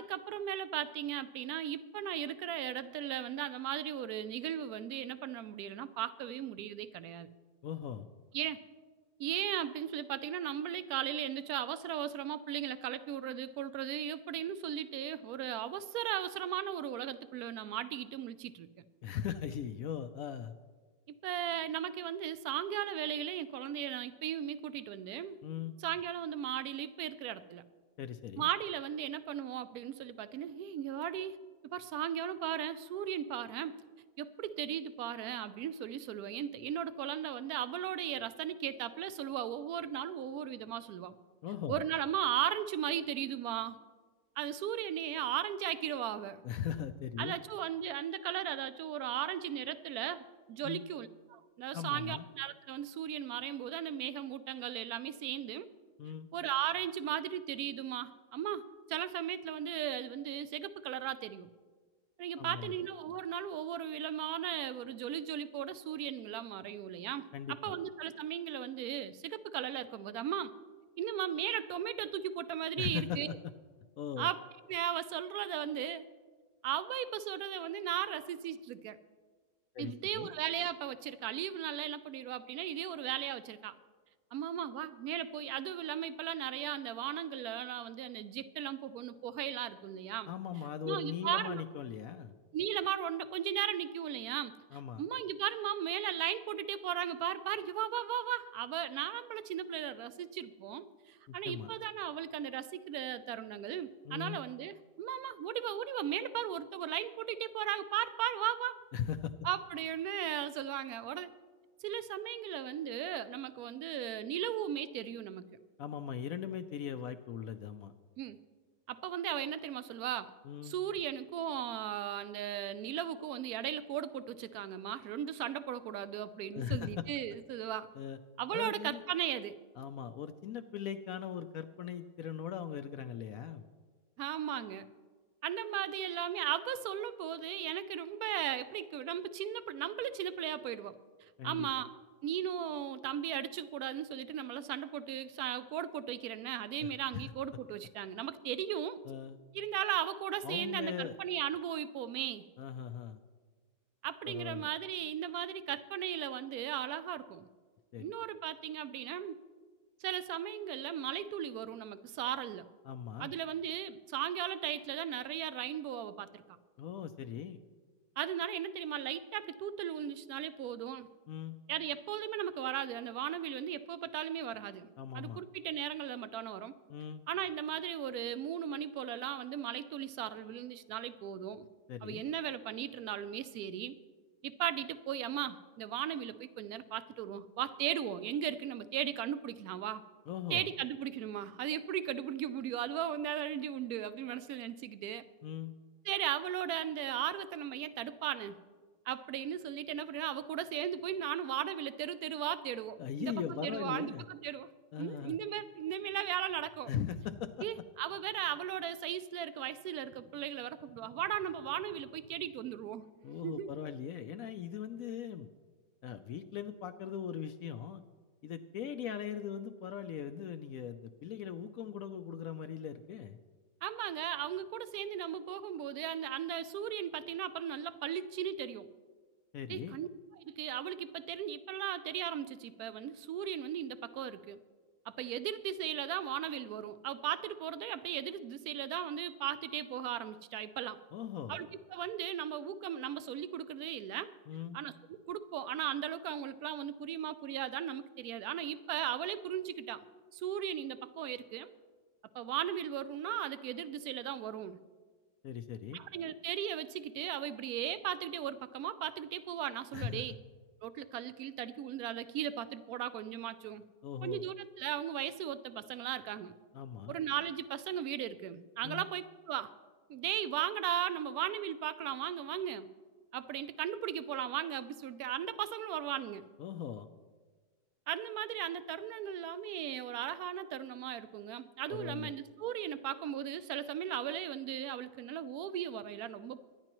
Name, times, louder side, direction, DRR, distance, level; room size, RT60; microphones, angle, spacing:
voice 1, 0.0-7.3 8.3-8.6 9.2-18.7 21.2-25.4 25.8-27.6 28.4-31.4 31.6-33.8 34.2-41.1 41.7-43.8 44.4-46.4 47.2-55.7 56.3-61.5 62.2-70.5 71.0-73.3 74.2-74.4 74.7-76.0 76.6-79.0 79.8-83.8 84.3-90.3 90.8-91.6 92.5-94.6 95.0-108.8 109.4-111.3 111.8-115.4 118.2-118.4 118.9-120.3 120.6-127.9 128.4-129.6 134.2-134.9 135.4-140.9 141.4-141.9 142.2-149.0 149.5-152.5 154.0-157.5 158.0-159.4 160.0-162.6 163.2-166.4 168.2-171.1 171.7-174.9 175.1-176.7 177.3-181.7 182.0-184.0 184.4-190.0 190.5-195.3 196.1-198.6 199.1-204.7 205.0-206.9 207.6-213.1 213.4-213.7 223.8-228.9 229.7-230.1 230.4-234.6 235.1-241.0 241.5-244.3 244.7-244.9 245.2-250.0 250.3-251.7 252.3-254.8 255.9-260.4 260.8-263.8 264.2-266.5 267.1-269.7 270.1-272.9 273.3-276.5 278.1-286.6, right 11 dB, 70° right, 15 dB, 1.0 m, -37 dB
voice 2, 7.6-8.1 19.0-20.5 25.4-25.7 28.0-28.5 41.4-41.8 46.4-47.4 50.6-50.8 51.7-52.2 56.0-56.3 62.4-62.7 67.3-67.7 72.8-73.5 74.0-74.3 79.7-80.3 90.3-92.3 94.7-95.0 101.3-101.7 104.0-104.4 108.9-109.3 115.8-117.9 120.4-120.8 126.5-127.1 127.9-128.2 128.5-129.0 129.8-133.7 141.4-141.7 147.1-147.3 149.0-149.4 150.4-151.1 152.6-153.2 154.2-154.7 157.9-158.1 162.8-163.3 166.8-167.6 171.3-171.6 175.0-175.4 176.9-177.2 181.9-182.2 190.3-190.7 195.4-195.7 203.0-204.2 204.9-205.4 206.9-207.8 213.2-215.5 216.0-218.0 218.4-223.4 229.5-230.0 241.1-241.6 244.5-244.8 255.4-256.0 259.9-260.2 264.0-264.4 266.7-267.2 268.8-269.1 276.6-277.1 281.9-282.3, left 9 dB, 70° left, 10 dB, 0.8 m, -40 dB
23.5 x 10.5 x 3.0 m, 1.4 s
omnidirectional pair, 1.9 m